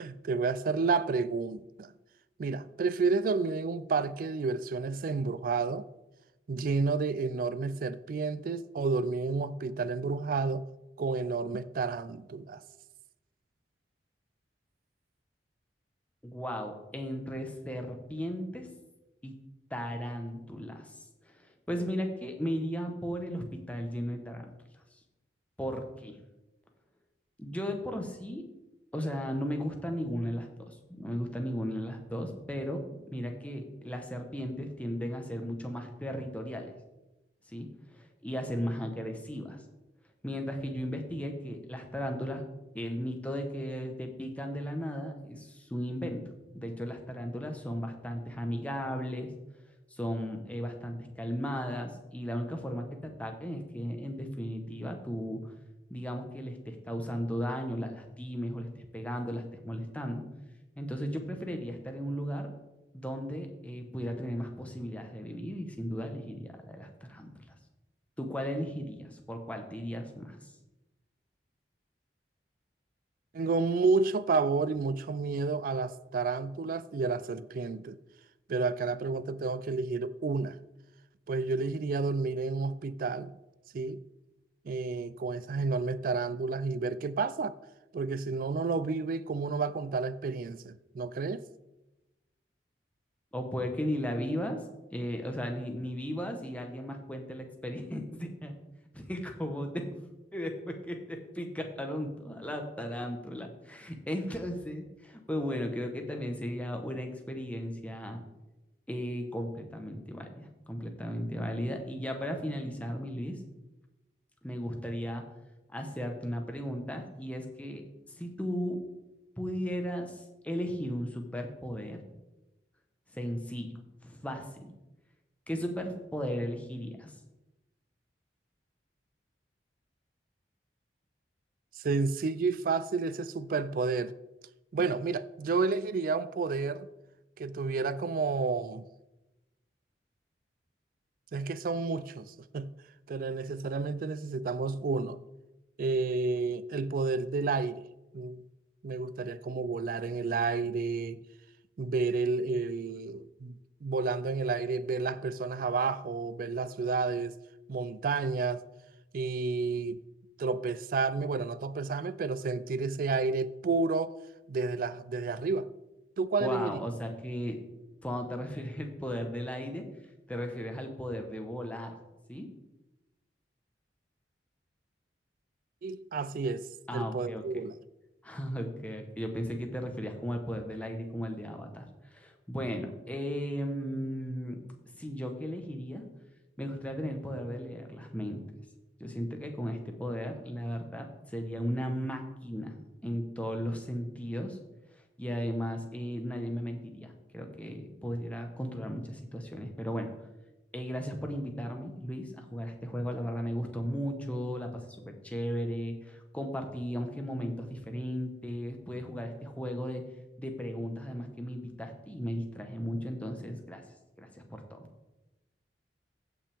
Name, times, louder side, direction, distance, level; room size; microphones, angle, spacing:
voice 1, 0.0-1.9 2.4-5.9 6.5-10.6 11.0-12.6 73.3-78.0 78.5-80.6 81.3-83.3 83.7-84.0 84.7-87.6 87.9-91.4 131.8-134.1 134.7-136.9 137.4-138.8 141.3-142.7 143.1-145.2 145.8-147.8 148.1-148.4 148.8-151.2 151.8-157.4 157.7-158.6 159.1-160.0 160.4-164.1 164.5-165.7 166.2-166.8 175.8-176.7 176.9-177.7, right 4 dB, 50° right, 0.3 m, -30 dB
voice 2, 16.2-18.7 19.2-19.3 19.7-21.0 21.2-24.5 25.6-26.2 27.4-28.4 28.9-32.8 33.0-36.8 37.5-37.7 37.9-39.6 40.2-42.4 42.7-46.2 46.5-49.3 49.9-55.4 55.9-60.2 60.8-62.5 62.9-67.3 68.2-70.4 93.3-94.6 94.9-98.5 98.9-99.9 100.3-108.2 108.9-113.4 114.4-115.2 115.7-117.8 118.2-118.8 119.4-122.0 123.1-123.7 124.0-124.7 125.5-127.1 166.4-167.6 168.0-169.8 170.3-171.9 172.3-172.5 176.9-177.6 178.2-184.6 185.0-186.1 186.6-188.4 189.0-194.6 195.2-200.1 200.7-210.0 210.4-213.8 214.2-214.8, equal, 10° left, 1.1 m, -36 dB
15.5 x 5.9 x 3.5 m
head